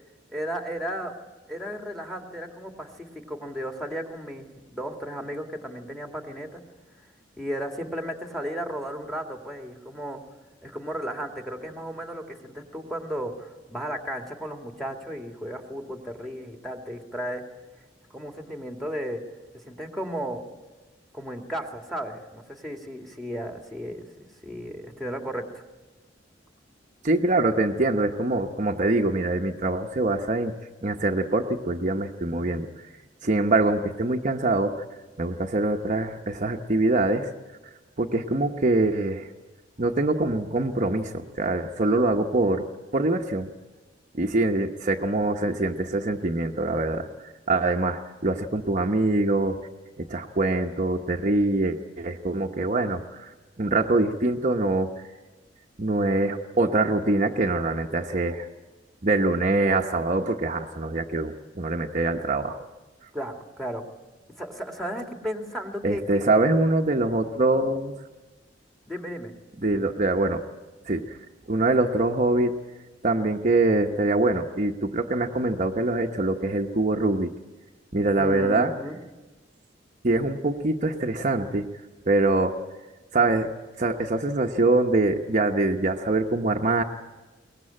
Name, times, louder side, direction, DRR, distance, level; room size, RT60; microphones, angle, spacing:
voice 1, 0.3-1.1 1.5-6.6 7.4-10.2 10.6-17.4 18.1-19.2 19.7-20.4 21.1-24.1 24.4-25.6 63.1-63.8 64.4-66.3 68.9-69.8 78.2-79.0, equal, ahead, 3 dB, 2.1 m, -34 dB
voice 2, 27.0-30.5 30.8-32.7 33.2-34.8 35.2-37.3 38.0-39.3 39.8-42.6 42.9-43.5 44.1-47.1 47.5-49.6 50.0-53.3 53.6-54.9 55.8-58.5 59.0-62.7 65.8-67.9 69.6-70.4 70.9-71.2 71.5-72.6 73.0-77.3 77.9-78.7 80.0-81.7 82.1-82.6 83.1-83.5 83.8-86.8, right 2 dB, 45° right, 3 dB, 1.0 m, -24 dB
22.5 x 19.5 x 8.8 m, 1.2 s
head